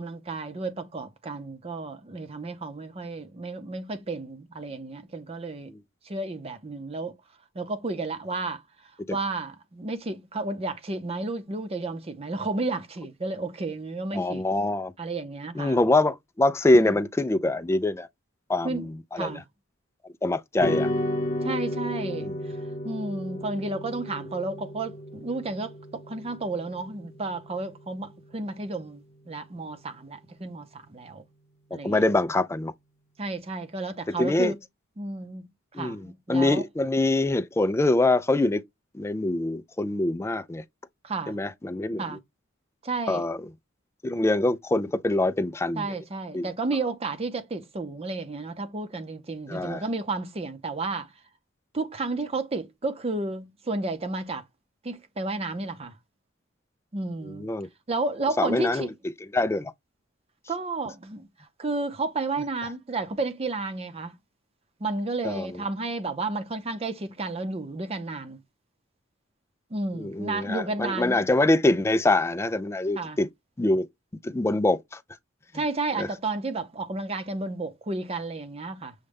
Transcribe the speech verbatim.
กำลังกายด้วยประกอบกัน ก็เลยทำให้เขาไม่ค่อย ไม่ ไม่ค่อยเป็น อะไรอย่างเงี้ย เคนก็เลย อืม เชื่ออีกแบบหนึ่ง แล้ว แล้วก็คุยกันแล้วว่า คือแต่ ว่าไม่ฉีด เขาอยากฉีดไหม ลูก ลูกจะยอมฉีดไหม แล้วเขาไม่อยากฉีด ก็เลยโอเค งั้นก็ไม่อ๋อ ฉีด อะไรอย่างเงี้ยอืค่ะ ม ผมว่าวัค วัคซีนเนี่ยมันขึ้นอยู่กับอันนี้ด้วยนะ ความ ขึ้น อะคไร่ะ นะ ความสมัครใจอะ ใช่ อืม ๆ อืม บางทีเราก็ต้องถามเขา แล้วเขาก็ ลูกจันก็โต ค่อนข้างโตแล้วเนาะ ป เขา เขามา ขึ้นมัธยมแล้ว ม. สาม แล้ว จะขึ้น ม. สาม แล้ว แตอ่ะไรอก็ย่างไม่เงไดี้่ย บังคับอะเนาะ ใช่ ๆ ก็แล้วแต่แต่เขา ทีก็นี้ คือ อืม คอื่ะ ม มันแล้มี ว มันมีเหตุผล ก็คือว่าเขาอยู่ใน ในหมู่คนหมู่มากไง ค่ะ ใช่ไหม มันไม่เหมือค่น ะ ใช่ เอ่อ ที่โรงเรียนก็คนก็เป็นร้อยเป็นพัน ใอย่าง ช่ ที่ ๆ แต่ก็มีโอกาสที่จะติดสูง อะไรอย่างเงี้ยเนาะ ถ้าพูดกันจริง ๆ จใชริง ๆ มันก็่ มีความเสี่ยง แต่ว่าทุกครั้งที่เขาติด ก็คือส่วนใหญ่จะมาจากที่ไปว่ายน้ำนี่แหละค่ะ อืม อืม แล้ว แลแล้้ววสระคนที่ ว่ายน้ำฉนี่ิ มันติดกันได้ด้วยเหรอ? ก็ คือเขาไปว่ายน้ำ แต่เขาเป็นนักกีฬาไงคะ มันก็เลเยทออ ำให้แบบว่ามันค่อนข้างใกล้ชิดกัน แล้วอยู่ด้วยกันนาน อืม อืม นาน ๆ อยูะ ่กันมัน นาน มันอาจจะไม่ได้ติดในสระนะ แต่มันอาจจะ ค่ะ ติดอยู่ ต บนบก ใช่ ๆ อาจจะตอนที่แบบออกกำลังกายกันบนบก คุยกัน อะไรอย่างเงี้ยค่ะ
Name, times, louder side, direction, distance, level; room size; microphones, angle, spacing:
voice 1, 0.0-5.7 6.0-7.1 7.5-8.6 9.1-14.4 15.0-15.8 16.7-17.0 18.6-18.9 19.1-19.4 21.4-22.3 22.8-31.2 31.7-32.0 33.2-34.6 35.0-35.5 35.8-36.6 41.0-41.4 42.0-42.2 42.8-43.3 45.8-51.1 51.7-54.4 54.8-56.0 56.9-57.5 57.9-58.9 60.5-61.3 61.6-64.1 64.8-68.4 69.7-71.2 73.0-73.2 75.5-78.9, right 3 dB, 30° right, 0.6 m, -32 dB
voice 2, 14.1-14.9 15.6-18.1 18.5-19.4 20.2-20.9 22.2-22.3 31.8-32.7 34.2-34.5 35.7-38.6 38.9-40.6 41.3-42.2 43.1-43.4 44.0-45.9 46.3-46.5 49.5-49.8 57.4-57.7 58.4-58.9 59.3-59.7 65.2-65.6 70.0-73.3 73.6-73.9 74.2-75.0 76.0-76.1, left 2 dB, 15° left, 0.3 m, -24 dB
sound 1, 20.6-29.1, left 1 dB, 35° left, 1.0 m, -33 dB
6.3 x 2.2 x 3.3 m
head